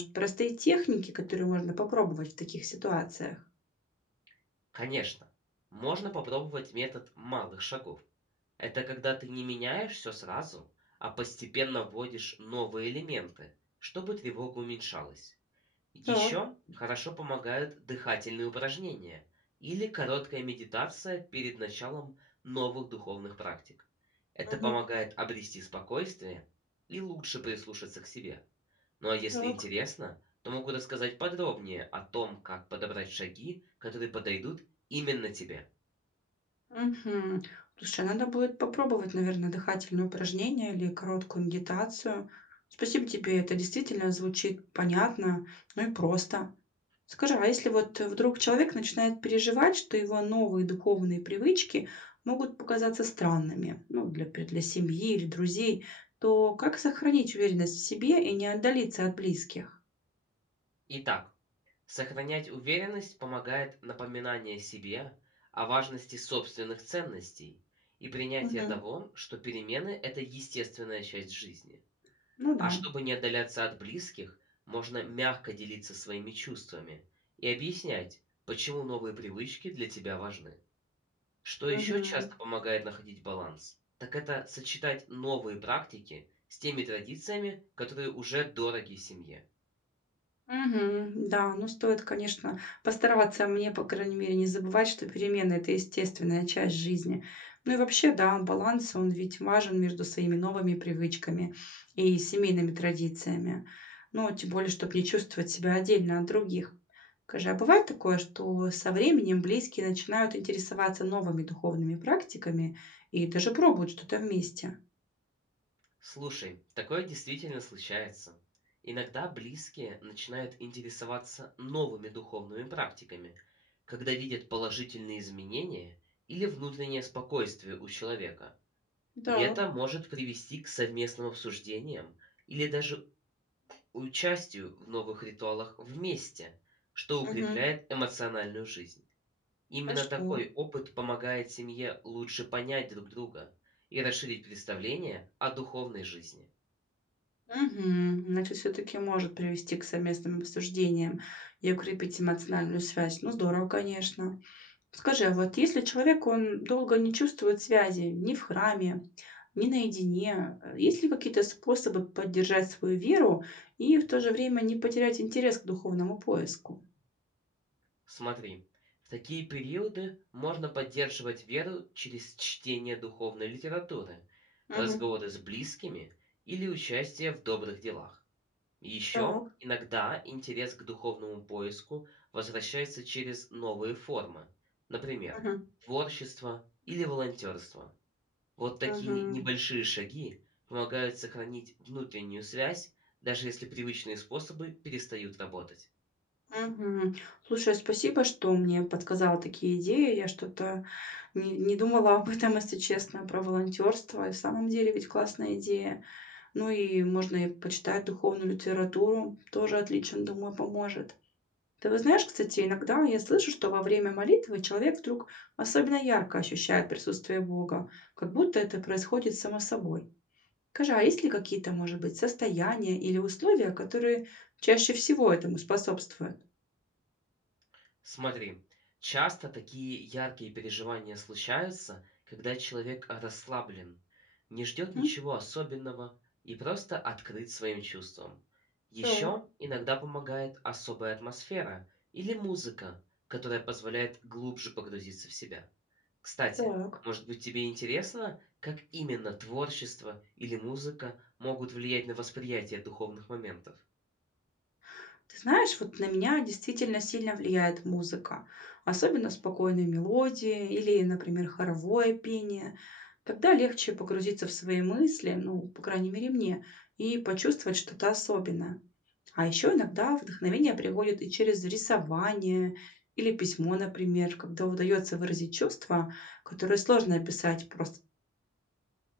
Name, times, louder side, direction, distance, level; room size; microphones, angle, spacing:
voice 1, 0.0-3.4 16.1-16.3 24.5-24.7 29.3-29.5 36.7-42.4 42.8-46.5 47.2-59.7 68.4-68.7 72.4-72.8 81.7-82.3 90.5-106.7 107.3-114.7 129.2-129.5 137.2-137.6 139.9-140.4 147.5-166.8 174.7-175.0 179.1-179.4 185.3-185.6 188.9-189.4 196.5-211.0 211.8-220.0 220.7-226.3 234.9-235.1 239.0-239.3 246.6-246.9 254.8-268.7 269.3-278.0, left 2 dB, 45° left, 0.6 m, -30 dB
voice 2, 4.7-5.1 5.7-7.9 8.6-10.6 11.0-13.5 13.8-15.3 15.9-19.2 19.6-22.1 22.4-23.6 24.6-26.4 26.9-28.4 29.0-30.1 30.4-33.5 33.8-34.5 34.9-35.6 60.9-61.2 61.9-65.1 65.5-67.5 68.0-71.6 72.6-74.3 74.7-77.0 77.4-78.0 78.5-80.5 81.4-83.7 84.1-86.2 86.6-89.4 116.0-118.3 118.9-123.3 123.9-125.9 126.3-128.5 129.3-132.1 132.5-133.0 133.7-136.5 137.1-138.9 139.7-143.5 143.9-146.4 168.1-168.6 169.1-174.2 174.7-176.1 176.5-178.2 178.8-184.4 184.9-185.3 185.8-186.6 186.9-187.9 188.6-190.3 190.7-192.9 193.2-195.8 228.0-228.6 229.0-232.0 232.3-233.9 234.5-236.1 236.4-238.4 238.9-241.8 242.1-242.9 243.3-245.6 246.2-246.6 247.0-248.3 248.6-250.1 250.4-251.1 251.4-253.6, right 2 dB, 20° right, 0.5 m, -37 dB
2.8 x 2.5 x 2.4 m
head